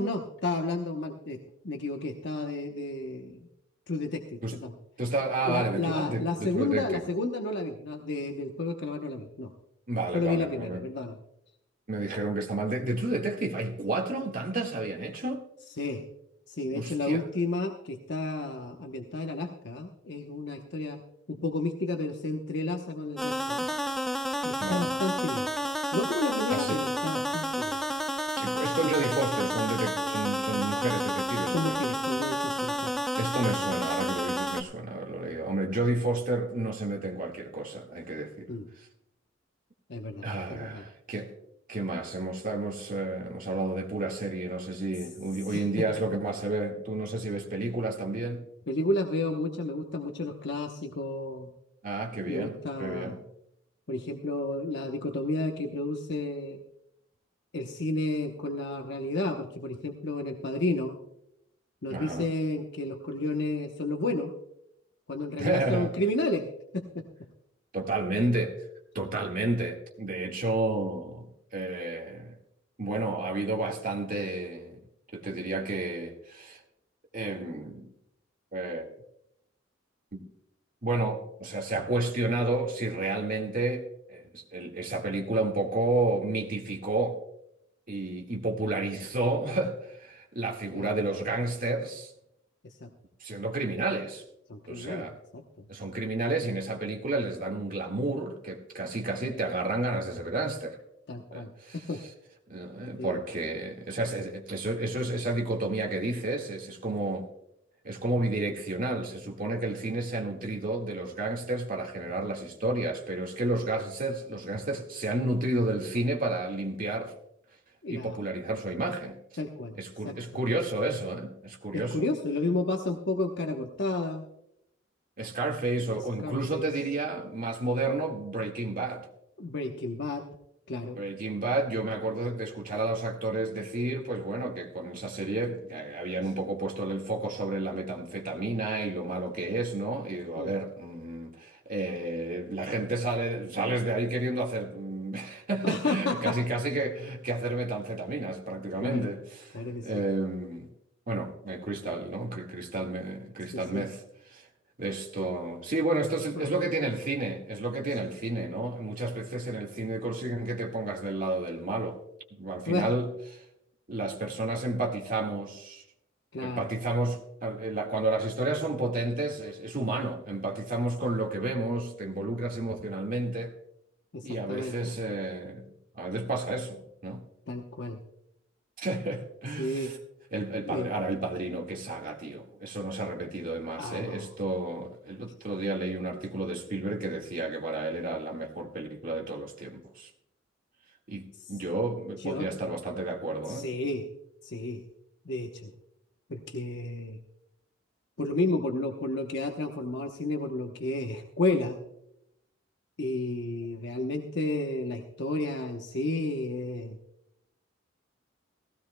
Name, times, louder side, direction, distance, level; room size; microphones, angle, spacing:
voice 1, 0.0-1.4 1.6-3.4 3.9-4.7 5.4-9.5 10.1-11.2 15.8-16.0 16.5-21.0 21.3-23.6 24.4-25.5 25.9-27.8 31.5-32.9 38.5-38.7 39.9-40.8 45.5-45.6 48.7-51.5 52.3-53.2 53.9-56.6 57.5-61.0 61.8-64.3 65.1-66.5 66.7-67.0 90.7-90.9 92.6-92.9 94.5-95.1 95.3-95.7 101.1-102.0 103.0-103.2 117.8-118.2 119.4-119.8 120.0-120.1 121.7-124.2 126.2-126.7 129.4-130.2 130.7-131.0 140.4-140.5 145.6-146.4 148.8-149.1 149.5-150.0 153.5-153.9 156.4-156.5 162.7-162.9 166.3-166.7 174.1-175.0 177.5-178.0 179.6-179.9 180.7-180.9 183.8-184.3 192.2-192.5 193.5-194.0 194.4-194.8 195.2-195.7 196.3-197.2 198.2-201.8 203.0-207.0, left 2 dB, 65° left, 0.9 m, -32 dB
voice 2, 5.0-7.0 9.9-10.8 11.9-15.5 16.7-17.3 24.6-24.9 26.5-26.8 28.4-31.8 33.1-38.9 40.2-41.3 41.7-48.4 51.8-53.2 61.9-62.3 65.4-65.9 67.7-68.5 69.0-72.4 72.8-74.8 75.1-76.6 77.1-77.9 78.5-78.9 80.1-80.2 80.8-87.2 87.9-92.1 93.2-94.2 94.7-95.2 95.7-100.8 101.3-102.1 102.5-107.3 107.8-117.1 117.9-119.2 119.8-122.0 125.2-129.1 131.0-150.7 151.1-154.5 154.8-162.0 162.3-163.4 163.9-165.8 166.4-173.5 174.2-175.7 175.9-177.2 178.8-180.0 180.3-190.1 191.1-193.7, right 2 dB, 45° right, 1.8 m, -31 dB
sound 1, 23.2-34.6, equal, ahead, 0.5 m, -30 dB
18.5 x 16.0 x 2.2 m
head